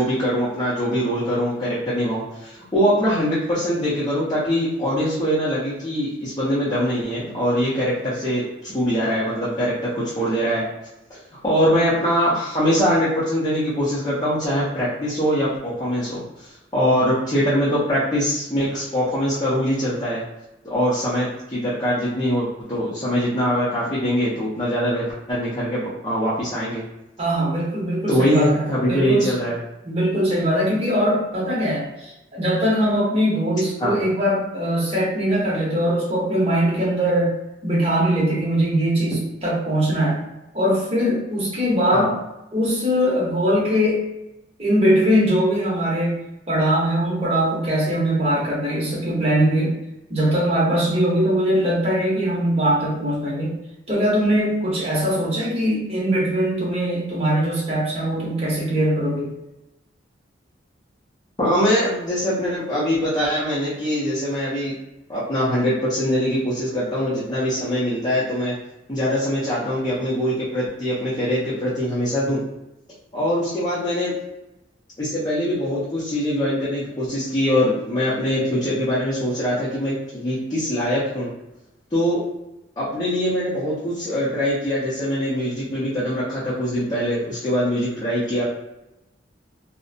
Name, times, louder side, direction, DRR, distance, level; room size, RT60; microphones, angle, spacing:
voice 1, 0.0-10.6 11.4-20.2 20.6-26.8 28.1-29.6 33.8-33.9 41.9-42.1 61.4-64.7 65.1-68.5 68.9-72.4 73.1-74.1 75.0-81.3 81.9-82.2 82.8-88.4, equal, 20° left, -9 dB, 0.6 m, -23 dB
voice 2, 27.2-29.3 29.8-37.3 37.6-40.2 40.5-42.1 42.5-44.0 44.6-46.2 46.5-49.8 50.1-53.5 53.9-59.3, equal, 35° right, -6 dB, 0.8 m, -21 dB
2.6 x 2.1 x 2.6 m, 0.93 s
head